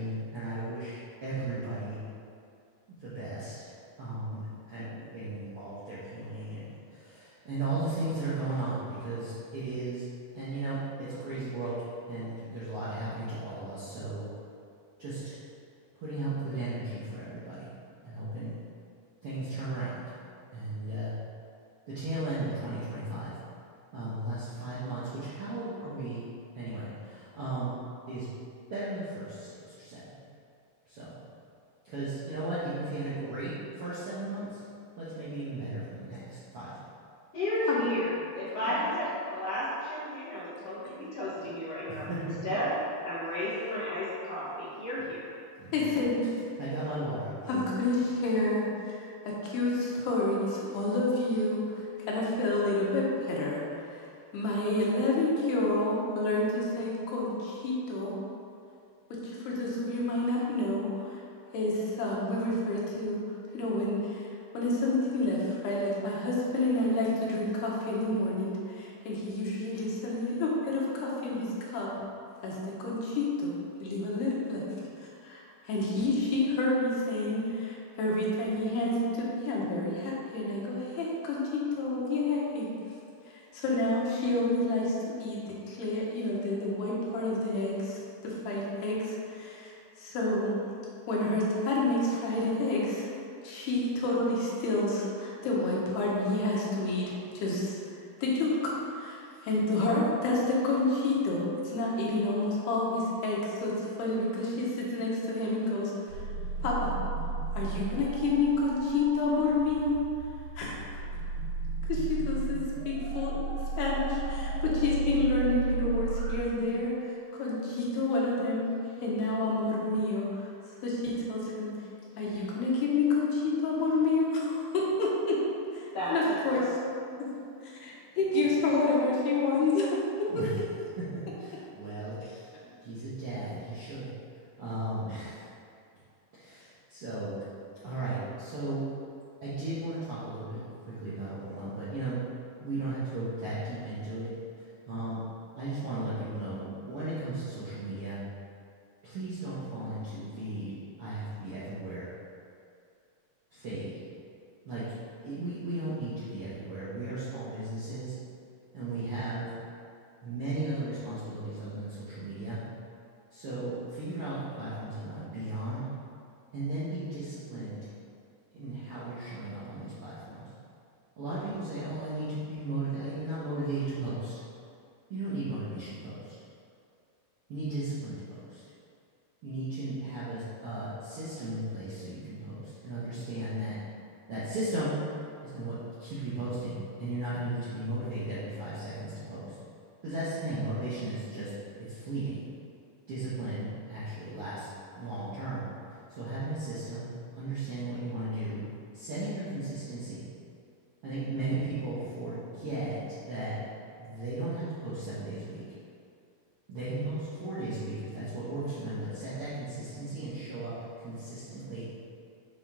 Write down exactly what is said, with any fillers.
and I wish everybody the best um, at in all of their healing and and all the things that are going on because it is, and you know, it's a crazy world and there's a lot happening to all of us. So just putting out good energy for everybody and hoping things turn around. And uh, the tail end of twenty twenty-five, um, the last five months, which how are we anyway, um, is better than the first six or seven. So, because you know what, even if you had a great first seven months, let's make it even better for the next five. Here's weird. If I had to, the last champagne, I would totally be toasting you right now. But instead, I'm raising my iced coffee. Here, here. I got my water. I'm gonna share a cute story so all of you kind of feel a little bit better. My eleven-year-old learned to say conchito, which for those of you might not know, is um, we refer to, you know, when when there's something left, right? Like my husband and I like to drink coffee in the morning, and he usually gets a little bit of coffee in his cup as the conchito. We leave a little left. And he, she heard me saying every time he hands it to me, I'm very happy. And I go, hey, conchito, yay. So now she always likes to eat the clear, you know, the, the white part of the eggs, the fried eggs. So when her dad makes fried eggs, she totally steals the white part and he has to eat just the yolk. And to her, that's the conchito. It's not eating almost all his eggs. So it's funny because she sits next to him and goes, Papa, are you going to give me conchito, amor mío? Because she doesn't speak full Spanish, but she's been learning little words here and there. Conchito, one of them, and now amor mío. So she tells him, are you going to give me conchito, amor mío? And of course, he gives her whatever she wants. Well, he's a dad, he should. Um, so, alright, so I did want to talk a little bit quickly about Obi-Wan, but you know, we don't have to go that deep into it. Um, I just want to let people know, when it comes to social media, please don't fall into the I have to be everywhere fake. Like, it, we, we don't need to be everywhere. We are small businesses, and we have many other responsibilities other than social media. So figure out the platforms you want to be on, and then be disciplined in how you're showing up on these platforms. A lot of people say, oh, I need to be motivated. I'm not motivated to post. You don't need motivation to post. You need discipline to post. You need to have a uh, system in place so you can post and understand that that system is going to keep you posting, and you're not going to be motivated every five seconds to post. Because that's the thing, motivation is just, it's fleeting. Discipline actually lasts long term. So having a system, understanding what you want to do, setting your consistency. I think many people forget that they don't have to post seven days a week. They can post four days a week if that's what works for them, but set that consistency and show up consistently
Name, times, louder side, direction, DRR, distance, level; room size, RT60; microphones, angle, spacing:
voice 1, 0.0-2.0 3.0-3.5 4.0-6.7 7.4-10.0 10.3-11.8 12.1-14.3 15.0-15.3 16.0-17.7 18.0-18.5 19.2-20.0 20.5-21.1 21.9-23.3 23.9-26.2 26.6-26.9 27.3-27.7 28.1-28.2 28.7-29.9 31.0-31.1 31.9-33.5 33.8-34.5 35.0-36.2 36.5-36.7 42.1-42.2 45.6-45.7 46.6-47.5 130.3-130.5 131.0-131.5 131.7-132.2 132.8-134.0 134.6-135.3 136.5-136.6 136.9-137.3 137.8-138.9 139.4-140.6 141.0-142.1 142.6-144.3 144.9-145.2 145.6-148.2 149.0-150.7 151.0-152.1 153.6-153.9 154.6-154.8 155.2-158.1 158.7-159.5 160.2-162.6 163.3-165.8 166.5-167.8 168.5-170.4 171.2-174.3 175.1-176.2 177.5-178.2 179.4-183.7 184.3-184.9 185.5-185.7 186.0-189.5 190.0-191.5 192.0-192.3 193.1-194.7 195.0-195.6 196.2-197.1 197.3-198.6 199.0-200.2 201.0-203.0 203.3-203.6 204.0-205.6 206.7-210.7 211.0-211.9, right 2 dB, 70° right, -11 dB, 1.3 m, -35 dB
voice 2, 37.3-42.7 43.0-45.3 125.9-126.7, left 1 dB, 65° left, -8 dB, 1.6 m, -33 dB
voice 3, 45.7-46.2 47.5-51.6 52.1-53.6 54.3-58.1 59.2-61.2 61.5-63.2 63.5-64.3 64.5-71.9 72.4-74.7 75.2-82.7 83.5-84.9 85.2-90.6 91.1-93.1 93.4-97.8 98.2-106.2 106.6-107.0 107.5-110.0 110.6-110.8 111.9-113.4 113.8-118.7 119.0-120.4 120.8-121.7 122.2-125.4 125.7-126.6 127.2-127.3 127.6-130.0 130.4-130.5 132.2-132.3, left 2 dB, 85° left, -4 dB, 3.2 m, -29 dB
sound 1, 106.1-116.4, right 3 dB, 90° right, 3.4 m, -34 dB
8.0 x 5.3 x 3.7 m, 2.4 s
omnidirectional pair, 4.5 m